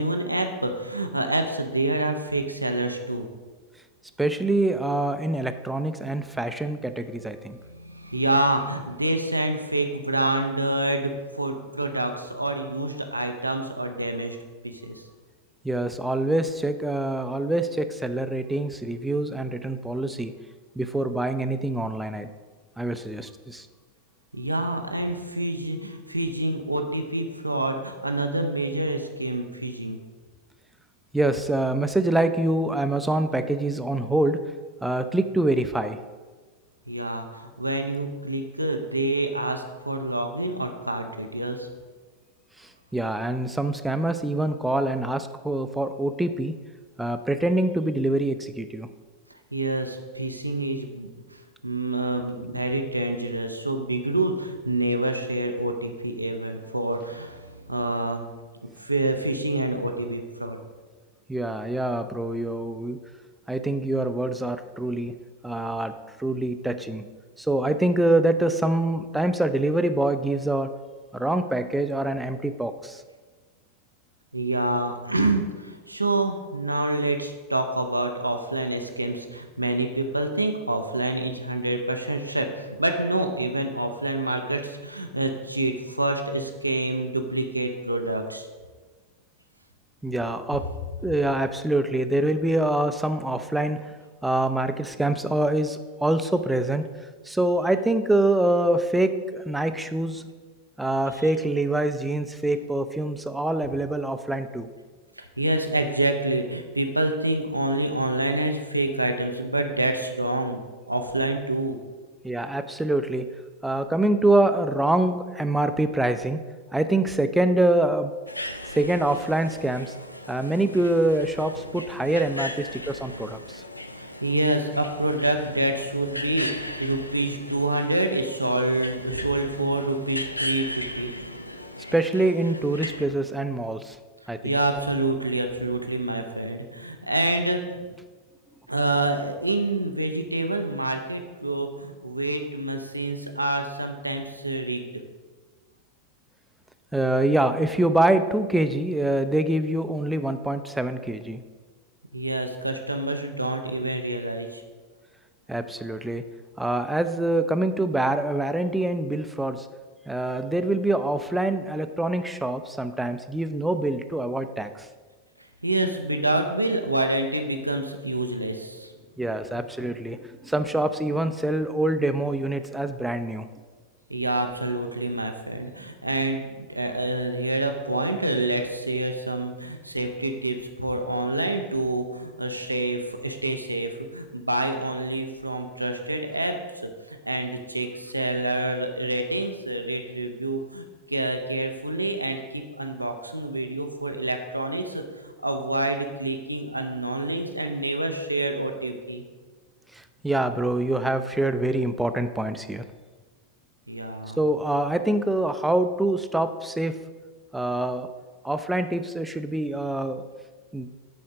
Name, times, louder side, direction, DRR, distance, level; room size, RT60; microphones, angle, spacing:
voice 1, 0.0-3.3 7.6-14.4 14.6-15.0 24.3-30.0 36.9-41.7 49.5-58.4 58.8-60.6 74.3-88.5 101.1-101.2 105.2-110.6 110.9-111.8 124.0-131.1 134.4-137.8 138.7-145.0 152.1-154.6 165.6-168.9 174.1-186.6 187.1-199.2 203.9-204.4, right 2 dB, 85° right, 6 dB, 0.6 m, -27 dB
voice 2, 4.2-7.6 15.6-20.3 20.8-22.3 22.8-23.7 31.1-34.4 34.8-36.0 42.6-46.5 47.0-48.9 61.3-63.0 63.5-65.1 65.4-65.9 66.2-67.0 67.4-70.7 71.1-73.0 90.0-90.7 91.0-93.9 94.2-96.9 97.2-100.2 100.8-104.7 112.2-113.3 113.6-116.4 116.7-118.1 118.7-119.9 120.3-123.6 131.9-134.0 134.3-134.6 146.9-151.4 155.5-156.2 156.6-159.7 160.1-164.9 169.2-173.5 199.9-202.8 204.4-207.0 207.5-208.1 208.4-210.2 210.7-210.9, right 1 dB, 5° right, 9 dB, 0.5 m, -25 dB
sound 1, 118.3-133.0, left 1 dB, 85° left, 0.4 m, -37 dB
9.5 x 4.3 x 5.0 m, 1.4 s
figure-of-eight pair, 90°, 0 cm